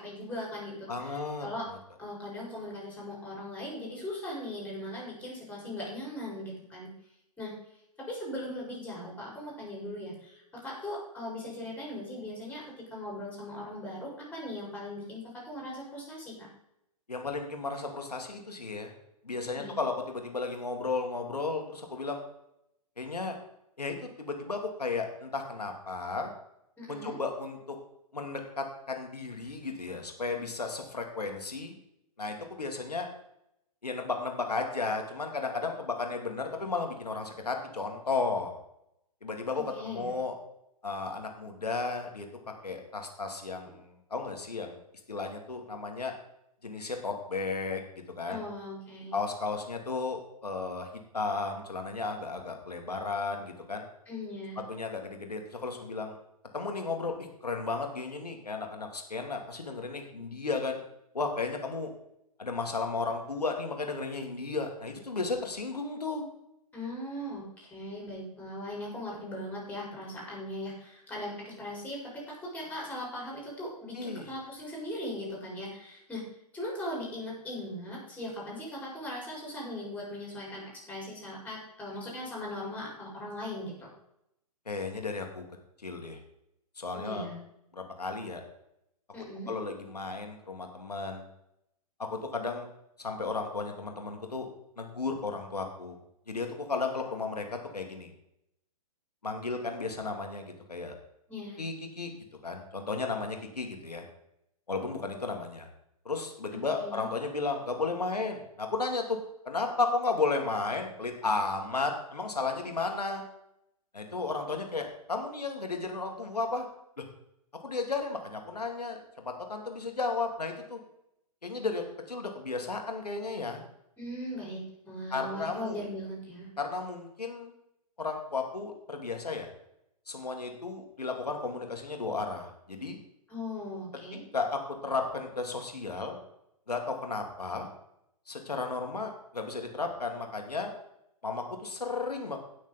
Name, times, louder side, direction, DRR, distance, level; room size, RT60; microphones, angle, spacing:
voice 1, 0.0-1.7 2.0-6.9 7.4-7.5 8.0-16.5 19.5-19.8 26.8-27.2 39.5-40.1 43.6-43.7 48.3-49.2 54.1-54.6 66.7-76.2 76.5-83.9 86.9-87.4 89.1-89.5 101.3-101.6 106.5-107.1 124.0-126.5 133.3-134.2, left 1 dB, 10° left, -3 dB, 5.0 m, -39 dB
voice 2, 0.9-1.8 17.1-18.9 19.2-22.2 23.0-23.4 23.8-26.3 26.9-27.8 28.1-31.7 32.2-33.1 33.8-38.5 39.2-40.3 40.8-42.3 42.6-44.8 45.1-46.1 46.6-47.8 48.2-48.4 49.1-50.9 51.1-53.9 54.7-56.2 56.5-60.8 61.1-61.9 62.4-66.2 73.9-74.3 84.7-85.5 85.8-86.2 86.8-87.3 87.7-88.4 89.2-91.3 92.0-92.7 93.0-94.5 94.8-96.0 96.3-98.1 99.2-101.0 101.6-102.1 102.4-104.0 104.7-105.7 106.0-109.2 109.4-113.2 113.9-116.7 117.0-117.1 117.6-120.8 121.4-123.6 125.1-125.8 126.6-127.5 128.0-129.5 130.1-133.0 134.3-136.2 136.7-137.7 138.3-140.7 141.2-142.4, left 3 dB, 80° left, 3 dB, 2.1 m, -34 dB
17.0 x 6.3 x 4.0 m, 0.80 s
figure-of-eight pair, 120°, 20 cm